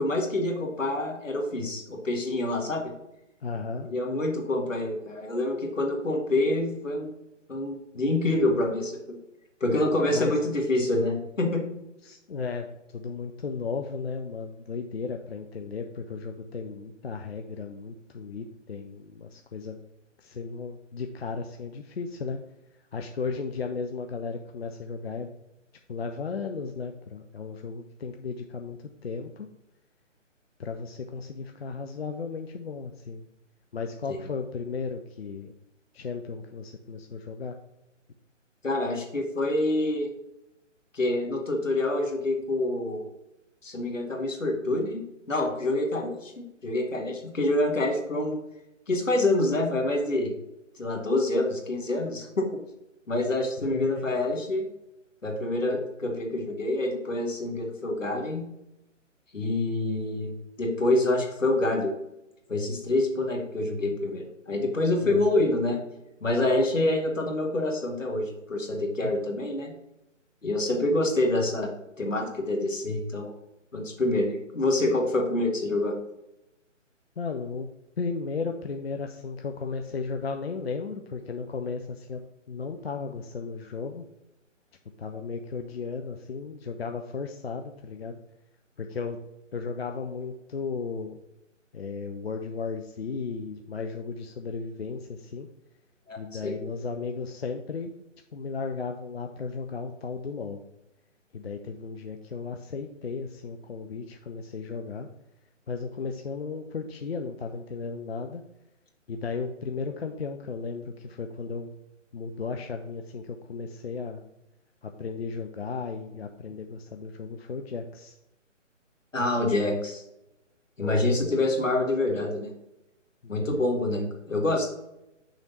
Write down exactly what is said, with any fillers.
que eu mais queria comprar era o Fizz, o peixinho lá, sabe? Aham. Queria muito comprar ele, cara. Eu lembro que quando eu comprei foi um, foi um dia incrível pra mim, sabe? Porque no começo é muito Nossa. difícil, né? É, tudo muito novo, né? Uma doideira pra entender, porque o jogo tem muita regra, muito item, umas coisas que você não, de cara assim é difícil, né? Acho que hoje em dia mesmo a galera que começa a jogar é, tipo, leva anos, né? Pra, é um jogo que tem que dedicar muito tempo pra você conseguir ficar razoavelmente bom, assim. Mas qual que Sim. foi o primeiro que Champion que você começou a jogar? Cara, acho que foi que no tutorial eu joguei com, se não me engano, com a Miss Fortune. Não, eu joguei com a Ashe. Joguei com a Ashe. Fiquei jogando com a Ashe por um... Que isso faz anos, né? Faz mais de, sei lá, doze anos, quinze anos. Mas acho que, se não me engano, foi a Ashe. Foi a primeira campeã que eu joguei. Aí depois, se não me engano, foi o Garen. E depois eu acho que foi o Galio. Foi esses três bonecos que eu joguei primeiro. Aí depois eu fui evoluindo, né? Mas a Ashe ainda tá no meu coração até hoje, por ser de carry também, né? E eu sempre gostei dessa temática de A D C, então, foi um dos primeiros. Você, qual foi o primeiro que você jogou? Mano, o primeiro, primeiro assim que eu comecei a jogar eu nem lembro, porque no começo assim eu não tava gostando do jogo. Tipo, tava meio que odiando, assim, jogava forçado, tá ligado? Porque eu, eu jogava muito é, World War Z, mais jogo de sobrevivência, assim. Ah, e daí sim. meus amigos sempre, tipo, me largavam lá pra jogar o tal do LoL. E daí teve um dia que eu aceitei, assim, o convite, comecei a jogar. Mas no comecinho eu não curtia, não tava entendendo nada. E daí o primeiro campeão que eu lembro que foi quando eu mudou a chavinha, assim, que eu comecei a aprender a jogar e aprender a gostar do jogo foi o Jax. Ah, o Jax. Imagina se eu tivesse uma arma de verdade, né? Muito bom o boneco. Eu gosto.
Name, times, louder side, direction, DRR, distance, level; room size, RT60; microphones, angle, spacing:
voice 1, 0.0-2.9 3.9-7.1 7.5-9.2 9.6-11.6 34.1-34.2 38.6-40.1 40.9-43.0 43.6-48.4 48.9-50.3 50.8-52.5 53.1-54.6 55.2-58.5 59.3-60.3 60.6-61.9 62.5-65.8 66.2-69.7 70.4-71.7 72.0-73.3 73.7-76.0 96.1-96.5 119.1-120.0 120.8-122.5 123.3-124.7, left 2 dB, 75° left, 1 dB, 1.8 m, -26 dB
voice 2, 3.4-3.9 10.1-10.4 12.0-12.7 12.9-19.8 20.2-22.4 22.9-25.3 25.9-29.5 30.6-33.2 33.7-35.5 35.9-37.6 53.6-54.1 65.0-65.4 69.0-69.2 77.2-82.2 82.5-84.0 85.0-88.2 88.8-89.2 89.5-91.2 91.7-95.5 96.2-97.9 98.3-100.6 101.3-105.1 105.7-108.4 109.1-111.7 112.1-114.2 114.8-118.2 123.2-123.6, left 5 dB, 55° left, 5 dB, 0.6 m, -35 dB
6.3 x 3.3 x 5.5 m, 0.90 s
figure-of-eight pair, 145°, 38 cm